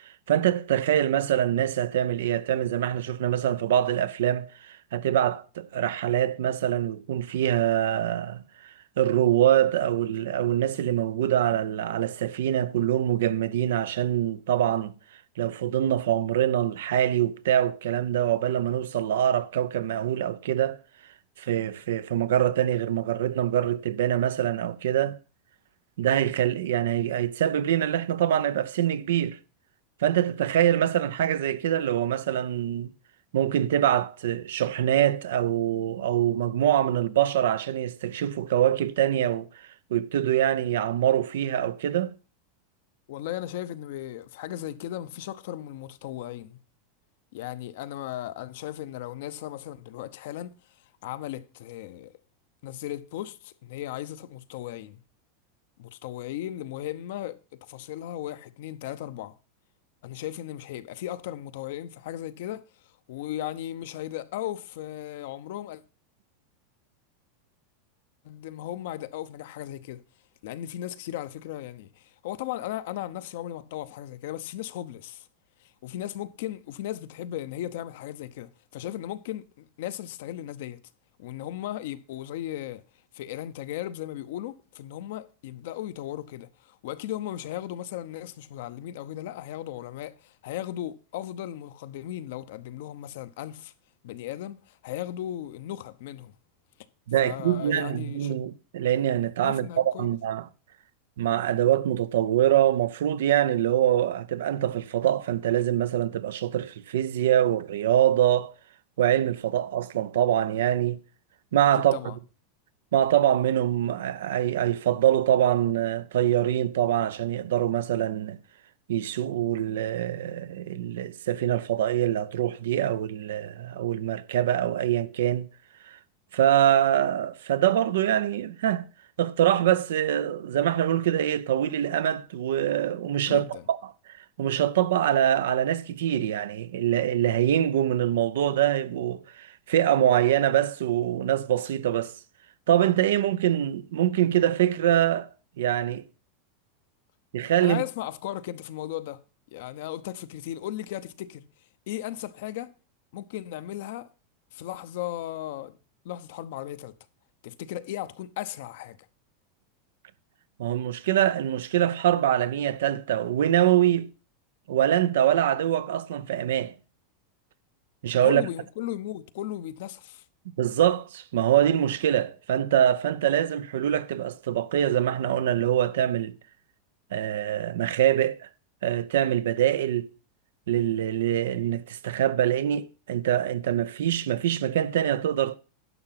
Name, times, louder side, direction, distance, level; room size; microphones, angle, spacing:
voice 1, 0.3-14.9 15.4-20.8 21.4-25.2 26.0-29.4 30.0-32.9 33.3-39.5 39.9-42.1 97.1-100.4 101.2-108.5 109.0-111.0 111.5-112.0 112.9-118.4 118.9-125.5 125.9-126.0 126.3-128.9 129.2-133.4 134.4-142.1 142.7-145.3 145.6-146.0 147.3-147.8 160.6-164.1 164.7-166.7 168.0-168.4 170.6-176.3 177.1-178.5 178.8-180.1 180.7-185.6, right 11 dB, 85° right, 0.6 m, -24 dB
voice 2, 43.1-46.6 47.3-50.5 51.0-52.1 52.6-55.0 55.8-59.3 60.0-62.6 63.1-65.8 68.2-70.0 70.4-75.3 75.6-80.8 81.2-82.8 83.1-93.7 94.0-96.3 97.2-98.4 99.4-100.1 111.7-112.2 133.2-133.7 147.6-149.2 149.5-151.4 151.9-152.7 153.1-154.1 154.5-155.8 156.0-156.9 157.4-159.0 168.2-170.2, left 13 dB, 70° left, 0.8 m, -36 dB
11.0 x 5.9 x 5.7 m
supercardioid pair, 145°, 0 cm